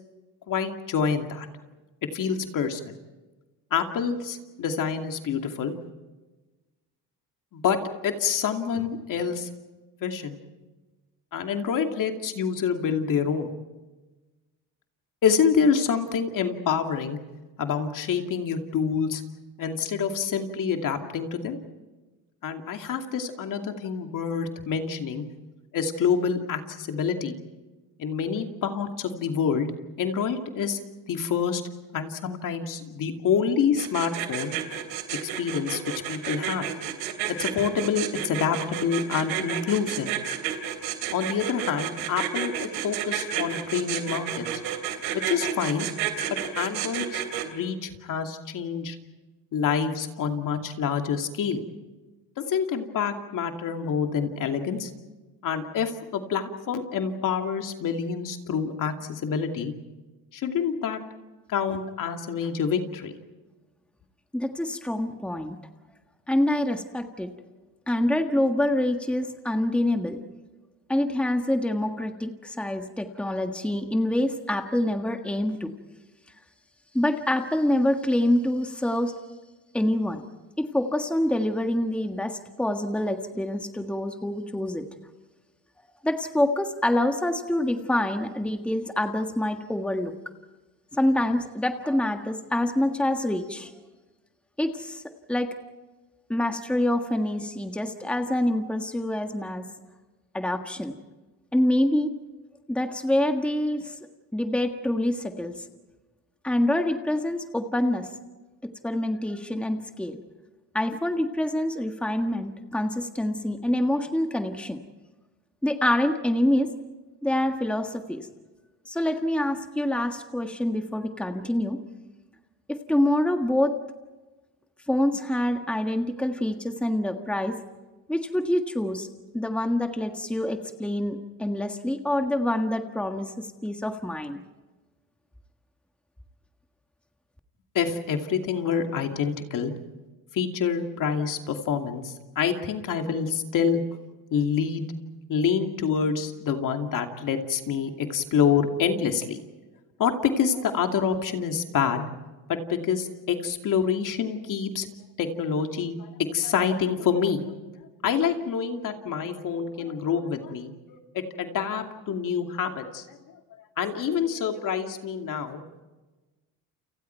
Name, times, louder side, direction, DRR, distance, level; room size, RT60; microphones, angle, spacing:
voice 1, 0.5-1.5 2.1-3.0 3.7-5.7 7.5-9.5 10.0-10.3 11.3-13.5 15.2-17.2 17.6-19.2 19.6-21.6 22.4-25.2 25.7-27.4 28.0-29.7 30.0-30.8 31.1-31.6 31.9-34.5 35.2-35.8 36.1-36.7 37.3-40.1 41.1-44.5 45.1-45.9 46.3-49.0 49.5-51.6 52.4-54.9 55.4-59.7 60.3-61.0 61.5-63.1 137.7-139.7 140.3-143.8 144.3-144.9 145.3-149.4 150.0-152.1 152.5-154.9 155.2-161.0 161.4-163.2 163.8-165.6, left 7 dB, 55° left, 5 dB, 2.6 m, -27 dB
sound 1, 33.8-47.4, right 10 dB, 85° right, 3.1 m, -30 dB
voice 2, 64.3-65.6 66.3-67.3 67.9-70.2 70.9-75.7 76.9-79.1 79.7-80.2 80.6-84.8 86.0-90.1 90.9-93.7 94.6-95.0 95.3-95.5 96.3-99.6 100.3-101.0 101.5-102.2 102.7-103.9 104.3-105.6 106.4-108.1 108.6-110.2 110.7-114.8 115.6-116.7 117.2-118.3 118.9-121.8 122.7-123.8 124.9-127.6 128.1-129.1 129.3-134.4, left 1 dB, 5° left, 5 dB, 1.6 m, -26 dB
29.5 x 29.0 x 4.6 m, 1.2 s
cardioid pair, 110°, 38 cm